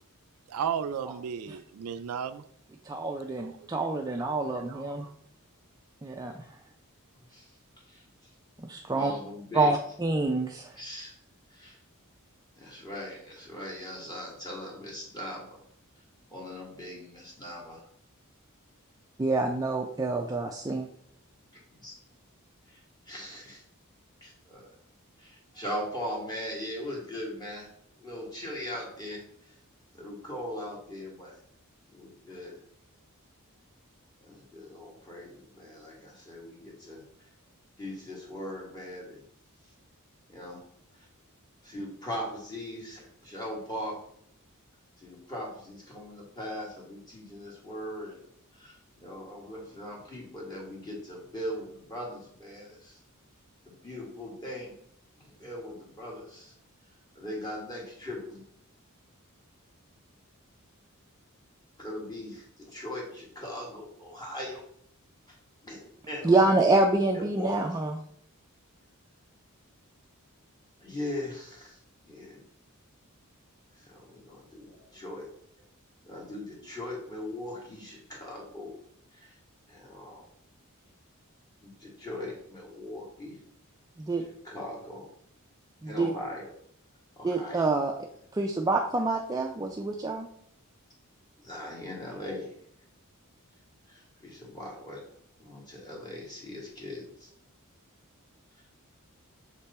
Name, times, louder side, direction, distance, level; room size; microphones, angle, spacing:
voice 1, 0.5-2.4 4.2-4.3 4.7-5.1, right 8 dB, 85° right, 0.4 m, -34 dB
voice 2, 2.9-5.1 6.0-6.3 8.6-9.1 9.5-10.7 19.2-20.9 66.2-68.0 84.0-84.3 85.8-86.1 87.2-87.9 88.3-90.3, right 2 dB, 15° right, 0.4 m, -27 dB
voice 3, 7.9-8.3 8.9-9.7 10.8-11.1 11.5-11.8 12.6-15.6 16.3-17.8 21.7-21.9 22.7-23.6 24.2-24.7 25.2-27.7 28.0-29.6 29.9-31.4 31.9-32.6 34.2-37.0 37.8-39.2 40.3-40.6 40.9-41.1 41.6-44.0 45.0-48.2 48.5-53.0 53.7-54.7 55.2-56.5 57.2-58.4 61.8-64.6 65.3-65.4 65.6-66.5 67.1-67.8 70.8-71.8 72.0-72.4 73.8-75.3 76.0-78.7 79.1-79.3 79.7-80.3 81.6-83.4 84.2-85.1 85.8-86.5 87.2-87.7 91.4-92.5 93.9-95.1 95.4-97.3, left 1 dB, 20° left, 1.8 m, -40 dB
6.6 x 3.4 x 4.2 m
head